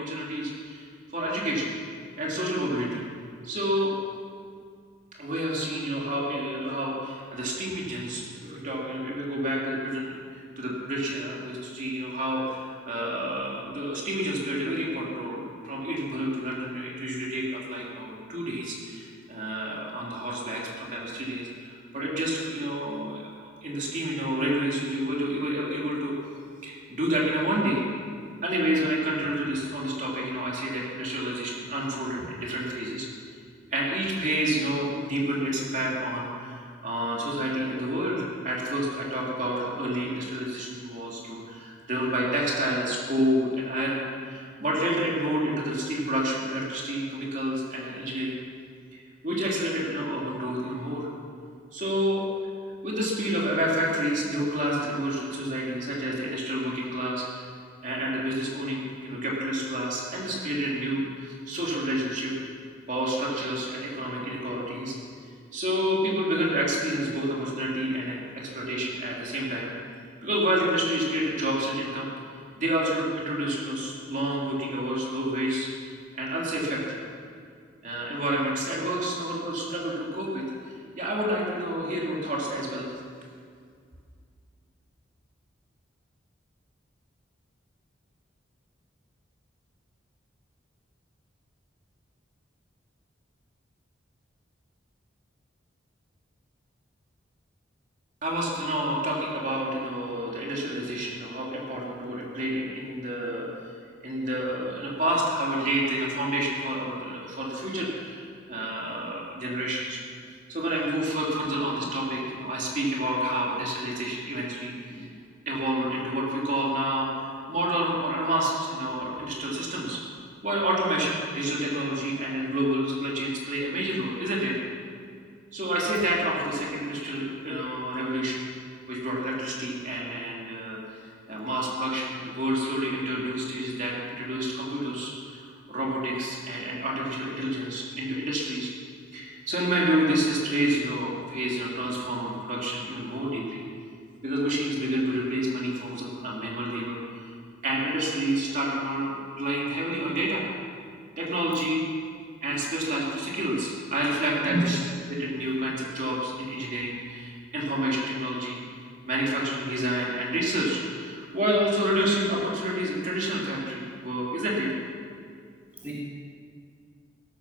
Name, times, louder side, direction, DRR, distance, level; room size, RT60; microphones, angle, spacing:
voice 1, 0.0-1.7 2.2-3.1 3.4-3.9 5.2-26.2 26.6-27.8 28.4-33.1 33.7-48.4 48.9-51.1 51.7-52.2 52.8-57.5 57.8-62.3 62.9-64.9 65.5-69.7 70.2-75.7 76.1-77.0 77.8-82.9 98.2-103.6 104.0-110.0 110.5-115.1 115.5-124.6 125.5-128.5 128.9-138.7 139.1-143.6 144.2-147.3 147.6-150.4 151.2-151.8 152.4-154.8 155.1-158.6 159.1-164.7, right 1 dB, 40° right, -3 dB, 3.0 m, -29 dB
voice 2, 106.9-107.0 110.7-110.8 114.8-115.1 154.5-154.7 165.8-165.9, right 1 dB, 10° right, -5 dB, 2.6 m, -30 dB
17.5 x 14.0 x 5.9 m, 2.2 s
head